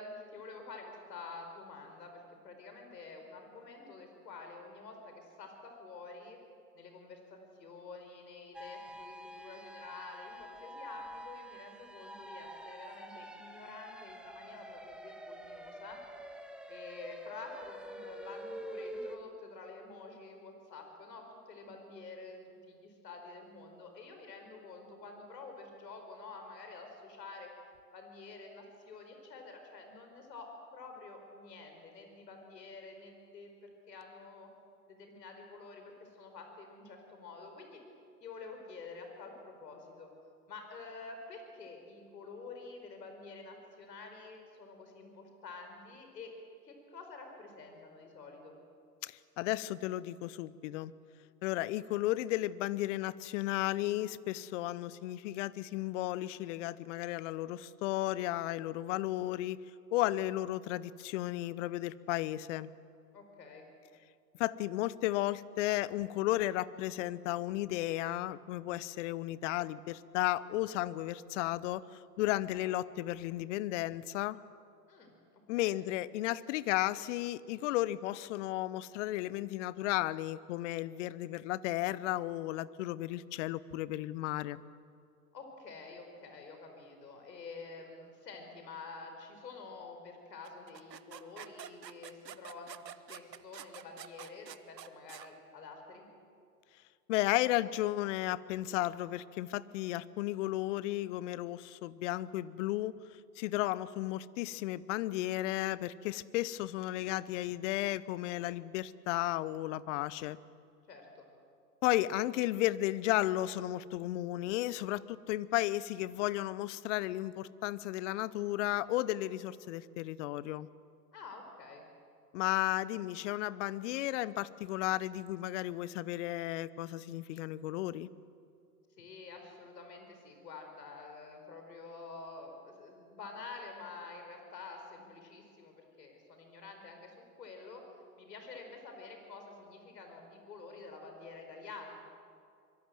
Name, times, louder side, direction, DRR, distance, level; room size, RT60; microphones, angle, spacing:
voice 1, 0.0-6.4 6.7-16.0 16.7-27.5 27.9-33.5 33.9-34.5 34.9-37.8 38.2-40.1 40.5-46.3 46.6-48.6 63.1-63.7 74.9-75.1 75.5-75.7 85.3-96.1 110.9-111.3 121.1-121.8 129.0-137.8 138.2-142.0, left 4 dB, 75° left, 4 dB, 4.9 m, -49 dB
sound 1, 8.5-19.2, right 1 dB, ahead, 1.5 m, -47 dB
voice 2, 49.0-50.9 51.4-59.6 59.9-62.7 64.4-71.8 72.2-74.4 75.5-84.6 97.1-103.0 103.4-110.4 111.8-120.7 122.3-128.1, left 16 dB, 45° left, 19 dB, 0.9 m, -34 dB
sound 2, 90.4-95.3, right 10 dB, 75° right, 1.1 m, -48 dB
25.0 x 23.0 x 7.8 m, 2.4 s
figure-of-eight pair, 100°, 50 cm